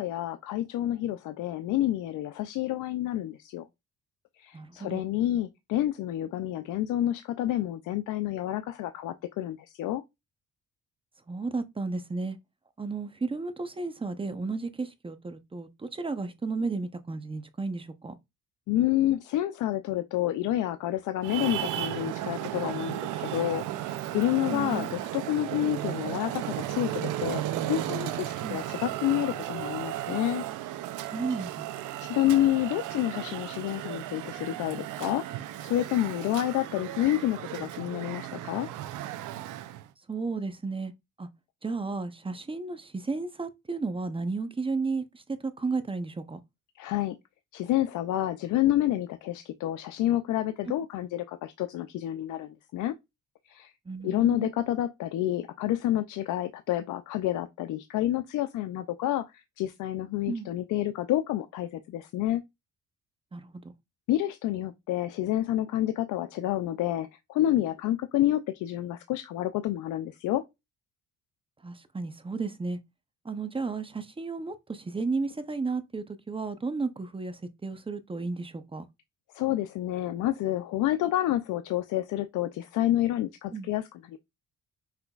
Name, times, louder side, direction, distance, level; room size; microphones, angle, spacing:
voice 1, 0.0-3.7 4.4-10.0 18.7-30.4 32.0-35.2 35.6-38.7 46.8-47.2 47.5-52.9 53.5-53.7 54.0-62.4 64.1-70.4 79.3-84.2, left 13 dB, 80° left, 0.4 m, -29 dB
voice 2, 4.5-5.0 11.3-12.4 12.8-18.1 24.5-24.9 28.4-28.6 31.1-31.7 40.1-40.9 41.2-41.3 41.6-46.4 53.9-54.5 60.3-60.5 63.3-63.6 71.6-72.8 73.2-78.8 83.5-83.7, right 4 dB, 20° right, 0.6 m, -33 dB
Traffic noise roadway noise, 21.2-39.9, right 13 dB, 90° right, 0.5 m, -35 dB
5.8 x 3.3 x 2.3 m
cardioid pair, 90°, 30 cm